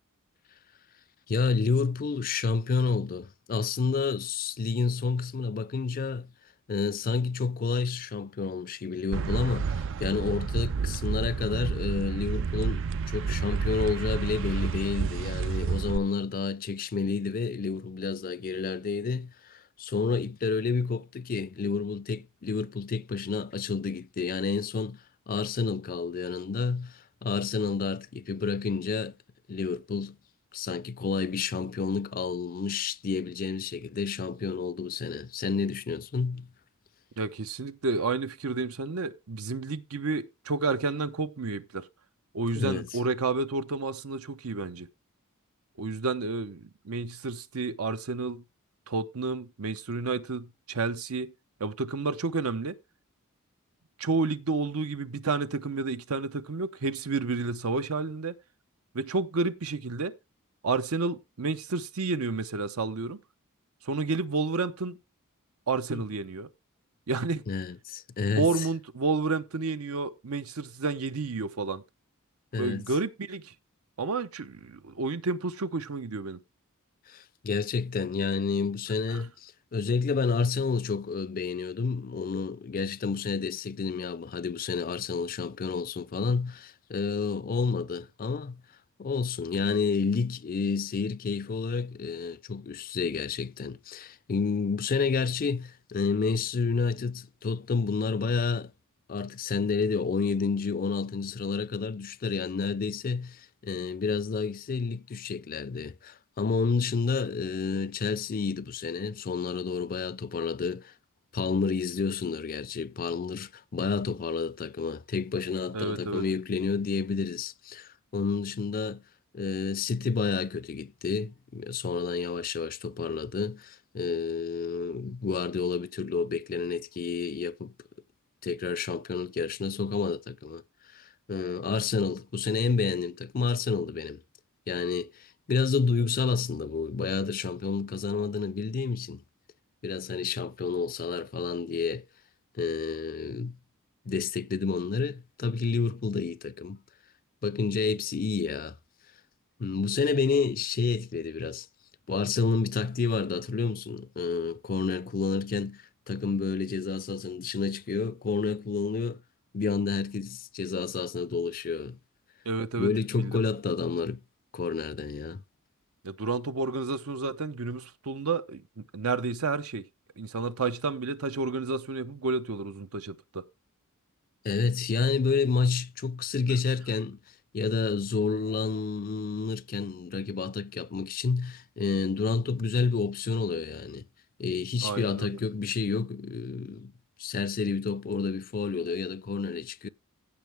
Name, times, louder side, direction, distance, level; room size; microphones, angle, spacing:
voice 1, 1.3-6.3 6.7-25.0 25.3-29.1 29.5-30.2 30.5-36.5 42.5-42.9 65.9-66.0 67.5-68.7 72.5-72.8 77.1-88.6 89.0-98.7 99.1-110.9 111.3-119.0 119.3-127.7 128.4-130.6 130.9-134.2 134.7-139.2 139.8-142.0 142.5-143.6 144.1-146.8 147.4-148.8 149.6-151.7 152.1-159.2 159.5-162.0 162.8-164.2 164.5-165.4 174.4-177.2 177.5-184.1 184.4-186.9 187.2-189.9, left 5 dB, 40° left, 0.4 m, -30 dB
sound 1, 9.1-16.0, right 5 dB, 60° right, 0.4 m, -30 dB
voice 2, 37.2-41.9 42.3-44.9 45.8-48.4 48.9-51.3 51.6-52.8 54.0-58.4 58.9-60.1 60.6-63.2 63.9-65.0 65.7-66.5 67.1-67.4 68.4-71.8 72.6-73.5 74.0-76.4 79.1-79.2 115.7-116.2 162.5-162.9 163.2-163.4 166.0-169.9 170.2-173.4 184.8-185.3, right 3 dB, 80° right, 0.8 m, -30 dB
15.5 x 5.6 x 3.4 m
head